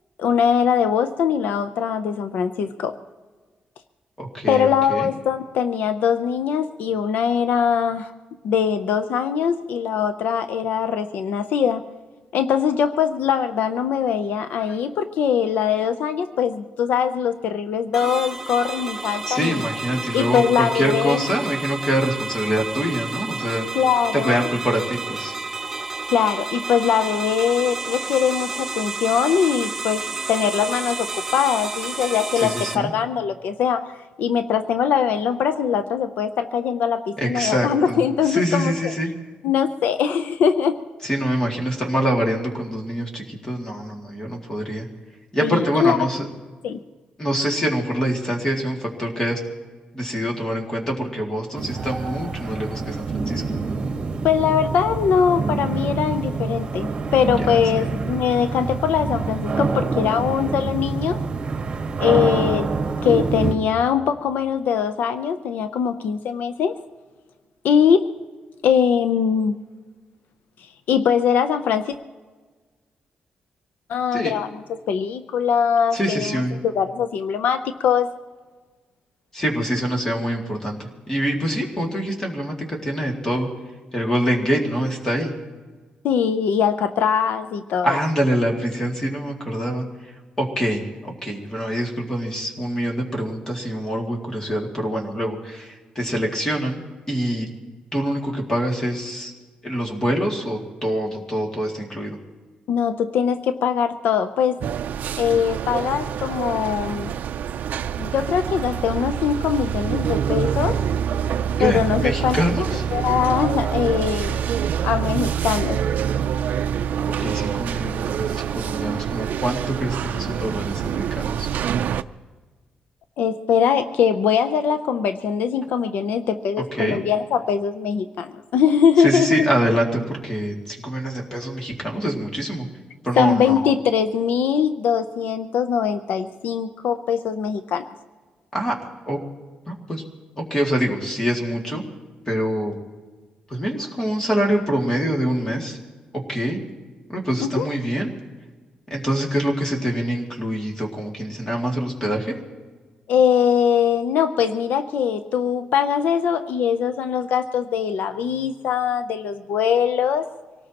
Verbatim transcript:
Una era de Boston y la otra de San Francisco. Ok, Pero la ok. de Boston tenía dos niñas y una era de dos años y la otra era recién nacida. Entonces yo pues la verdad no me veía ahí porque la de dos años pues tú sabes los terribles dos corren y saltan Sí, y, imagínate, y y luego pues la cualquier bebé, cosa, me imagino que era responsabilidad tuya, ¿no? O sea, te claro. podían culpar a ti, pues. Claro, y pues la bebé requiere mucha atención y pues tener las manos ocupadas, ¿sí? O sea, que Sí, la sí, esté sí. cargando, lo que sea. Y mientras tengo la bebé en los brazos, la otra se puede estar cayendo a la piscina y Exacto. ahogándose. Sí, Entonces, sí, sí, como sí, que, sí. no sé. Sí, no me imagino estar malabareando con dos niños chiquitos. No, no, no, yo no podría. Y aparte, Sí, y bueno, no la, sé, sí. no sé si a lo mejor la distancia es un factor que hayas decidido tomar en cuenta porque Boston sí está mucho más lejos que San Francisco. Pues la verdad no, para mí era indiferente, pero Ya, sí. pues me decanté por la de San Francisco porque era un solo niño eh, que tenía un poco menos de dos años, tenía como quince meses y, em, y pues era San Francisco, a grabar Sí, muchas películas, sí, sí, eh, sí. muchos lugares así emblemáticos. Sí, pues sí, es una ciudad muy importante. Y, y, pues sí, como tú dijiste, emblemática tiene de todo. El Golden Gate, ¿no? Está ahí. Sí, y Alcatraz y todo. Ándale, la prisión, sí, no me acordaba. Ok, ok. Bueno, ahí disculpa mis un millón de preguntas y morbo y curiosidad, pero bueno, luego te seleccionan y tú lo único que pagas es los vuelos o todo, todo, todo está incluido. No, tú tienes que pagar todo. Pues eh, pagas como, yo creo que gasté unos cinco millones de pesos, pero ¿Qué? no sé cuánto ¿Mexicanos? era eh, sí, a mexicanos. Ok, cinco millones de pesos colombianos. ¿Cómo cuánto crees que son dólares americanos? Espera, que voy a hacer la conversión de cinco millones de pesos Ok. colombianos a pesos mexicanos. Sí, sí, sí, adelante porque cinco millones de pesos mexicanos es muchísimo. Pero no, Son no, no. veintitrés mil doscientos noventa y cinco pesos mexicanos. Ah, oh, ah, pues, ok, o sea, digo, sí es mucho, pero, pues mira, es como un salario promedio de un mes. Ok, bueno, pues está Ujú. muy bien. Entonces, ¿qué es lo que se te viene incluido? Como quien dice, nada más el hospedaje. Eh, no, pues mira que tú pagas eso y esos son los gastos de la visa, de los vuelos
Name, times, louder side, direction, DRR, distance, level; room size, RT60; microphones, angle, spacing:
voice 1, 0.2-3.0 4.5-8.1 8.4-11.8 12.3-19.6 20.1-21.3 23.8-24.5 26.1-30.0 30.3-33.9 34.2-38.9 39.4-40.8 45.4-46.0 46.6-46.8 54.2-61.2 62.0-62.7 63.0-66.7 67.6-68.1 68.6-69.6 70.9-72.0 73.9-78.1 86.0-88.0 102.7-104.6 105.2-107.1 108.0-110.8 111.6-112.4 112.9-114.4 114.8-115.8 123.2-129.5 133.2-137.9 147.4-147.7 153.1-160.3, left 7 dB, 90° left, 10 dB, 0.6 m, -21 dB
voice 2, 4.2-5.1 19.3-23.7 24.1-25.3 32.4-32.9 37.2-39.1 41.0-44.9 45.3-46.3 47.2-49.4 49.9-53.4 57.4-57.8 74.1-74.3 75.9-76.6 79.3-80.8 81.1-83.5 83.9-85.3 87.8-89.8 90.4-96.8 97.1-97.5 97.9-99.3 99.6-102.2 111.6-112.8 117.1-121.5 126.7-127.0 129.0-132.7 133.0-133.6 138.5-138.7 139.1-139.2 139.7-140.0 140.4-141.8 142.3-142.8 143.5-145.8 146.3-146.6 147.1-148.1 148.9-152.3, equal, 20° left, 0 dB, 2.3 m, -25 dB
sound 1, 17.9-32.7, right 3 dB, 10° right, 1.0 m, -31 dB
sound 2, 51.6-63.5, right 4 dB, 35° right, 1.6 m, -26 dB
sound 3, 104.6-122.0, right 8 dB, 70° right, 0.4 m, -26 dB
25.5 x 18.0 x 3.0 m, 1.4 s
wide cardioid pair, 155°, 3 cm